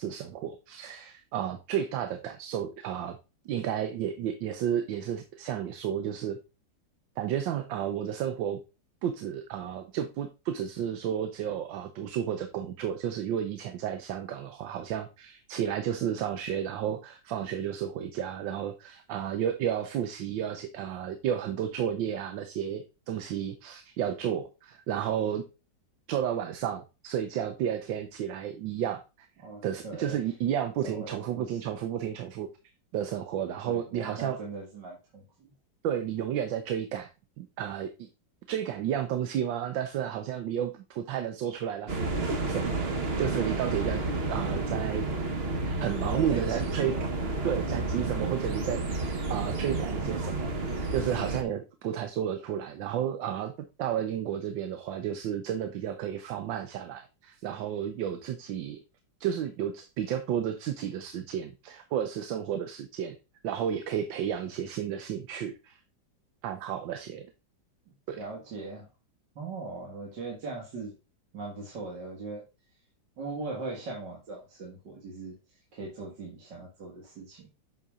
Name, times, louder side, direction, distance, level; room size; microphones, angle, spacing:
voice 1, 0.0-3.2 3.4-6.4 7.2-8.6 9.0-25.4 26.1-29.3 29.6-32.5 32.9-34.4 35.8-37.1 37.4-38.1 38.5-44.0 44.3-45.1 45.6-47.0 47.4-53.5 53.8-58.8 59.2-63.2 63.4-65.8 66.4-67.3 68.1-68.2, right 9 dB, 85° right, 1.5 m, -32 dB
voice 2, 29.4-30.2 30.8-31.7 33.6-35.5 46.0-47.1 68.2-68.9 69.4-70.9 71.3-72.4 73.2-77.5, right 3 dB, 70° right, 2.3 m, -40 dB
sound 1, 41.9-51.4, right 3 dB, 40° right, 1.1 m, -31 dB
7.9 x 6.8 x 2.4 m
omnidirectional pair, 2.0 m